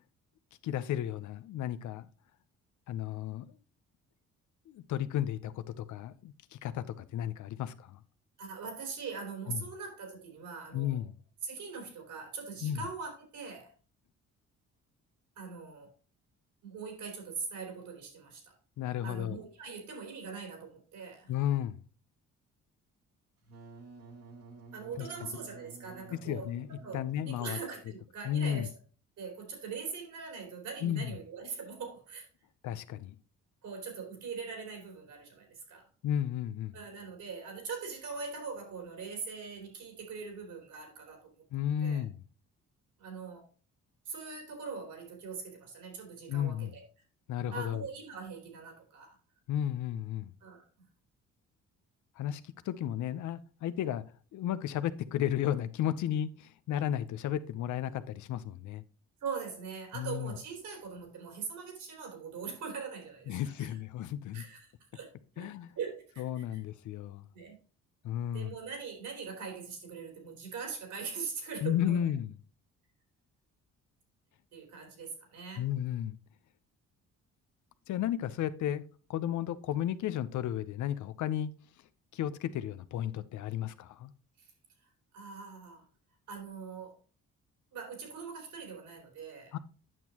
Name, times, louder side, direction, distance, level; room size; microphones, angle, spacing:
voice 1, 0.6-2.1 2.9-3.5 4.7-8.0 9.5-9.6 10.7-11.1 12.6-12.8 18.8-19.4 21.3-21.8 25.0-25.1 26.1-26.7 26.9-27.6 28.2-28.7 30.8-31.1 32.6-33.2 36.0-36.7 41.5-42.2 46.3-46.7 47.3-47.9 49.5-50.3 52.2-54.0 54.3-58.8 59.9-60.3 63.3-64.4 65.4-65.7 66.2-67.3 68.0-68.5 71.6-72.3 75.6-76.2 77.9-78.8 79.1-81.5 82.1-84.1 89.5-89.6, left 10 dB, 75° left, 0.7 m, -33 dB
voice 2, 8.4-11.0 11.4-13.7 15.4-15.9 16.6-18.6 19.0-21.3 24.7-26.5 26.8-28.7 29.2-32.3 33.6-35.9 36.7-41.3 41.8-42.1 43.0-43.4 44.1-46.8 47.5-49.2 50.4-50.7 59.2-63.8 64.3-65.5 65.8-66.6 67.3-67.6 68.3-72.0 74.5-75.7 84.4-84.5 85.1-85.9 86.3-87.0 87.7-89.6, right 5 dB, 80° right, 3.5 m, -42 dB
Wind instrument woodwind instrument, 23.4-28.0, right 3 dB, 55° right, 1.6 m, -52 dB
9.1 x 6.2 x 2.9 m
cardioid pair, 90°, 30 cm